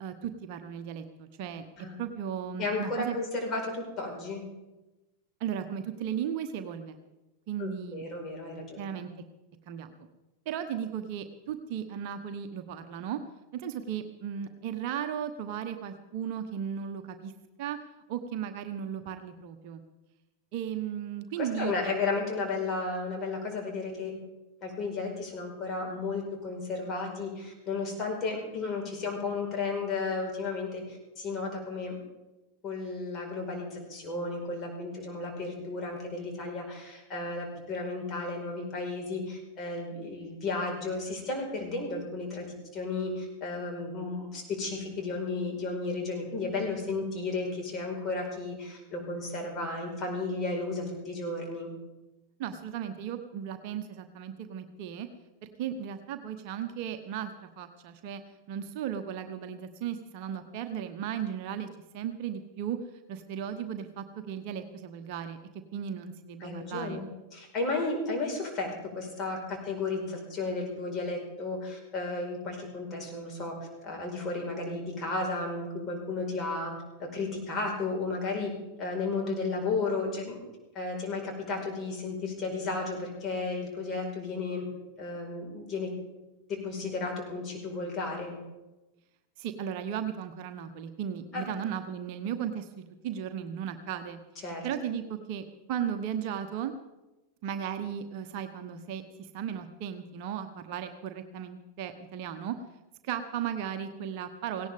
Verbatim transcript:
uhm, tutti parlano il dialetto, cioè è Ah. proprio, È mhmm, una ancora cosa conservato tutt'oggi? Allora, come tutte le lingue si evolve, Mh, quindi vero, vero, hai ragione. chiaramente è cambiato. Però ti dico che tutti a Napoli lo parlano, nel senso che, mhmm, è raro trovare qualcuno che non lo capisca o che magari non lo parli proprio. Ehm, Questa è quindi una è ecco veramente una bella una bella cosa vedere che alcuni dialetti sono ancora molto conservati, nonostante ci sia un po' un trend ultimamente, si nota come con la globalizzazione, con l'avvento diciamo l'apertura anche dell'Italia, ehm, l'apertura mentale ai nuovi paesi, ehm, il il viaggio, si stiano perdendo alcune tradizioni, ehm, mhmm, specifiche di ogni di ogni regione. Quindi è bello sentire che c'è ancora chi lo conserva in famiglia e lo usa tutti i giorni. No, assolutamente, io, mhmm, la penso esattamente come te, perché in realtà poi c'è anche un'altra faccia, cioè non solo con la globalizzazione si sta andando a perdere, ma in generale c'è sempre di più lo stereotipo del fatto che il dialetto sia volgare e che quindi non si debba Hai parlare. ragione. Hai mai hai mai sofferto questa categorizzazione del tuo dialetto, ehm, in qualche contesto, non lo so, ehm, al di fuori magari di casa, in cui qualcuno ti ha, ehm, criticato o magari, ehm, nel mondo del lavoro, cioè, mhmm, ehm, ti è mai capitato di sentirti a disagio perché il tuo dialetto viene ehm, viene de considerato, come dici tu, volgare? Sì, allora io abito ancora a Napoli, quindi Ah. abitando a Napoli nel mio contesto di tutti i giorni non accade. Però Certo. ti dico che quando ho viaggiato, magari, uhm, sai quando sei si sta meno attenti, no, a parlare correttamente italiano, scappa magari quella parol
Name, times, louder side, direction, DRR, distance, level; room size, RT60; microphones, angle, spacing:
voice 1, 0.0-1.6 2.0-3.2 5.4-7.0 7.5-8.0 8.8-9.1 9.7-9.9 10.4-13.2 13.5-17.3 17.6-17.8 18.1-19.8 20.5-21.9 52.4-55.1 55.4-58.2 58.5-61.7 61.9-62.8 63.1-65.4 65.7-67.0 89.4-94.2 94.6-96.7 97.4-102.6 103.0-104.7, right 9 dB, 45° right, 7 dB, 1.1 m, -36 dB
voice 2, 2.6-4.4 7.6-8.9 21.4-24.1 24.6-32.0 32.6-51.7 66.4-67.0 67.3-73.5 73.8-76.7 77.0-78.5 78.8-80.4 80.7-84.7 85.0-85.9 86.6-88.4 91.3-91.5 94.4-94.7, left 3 dB, 30° left, 1 dB, 4.9 m, -33 dB
18.0 x 17.5 x 3.7 m, 1.0 s
figure-of-eight pair, 90°, 0 cm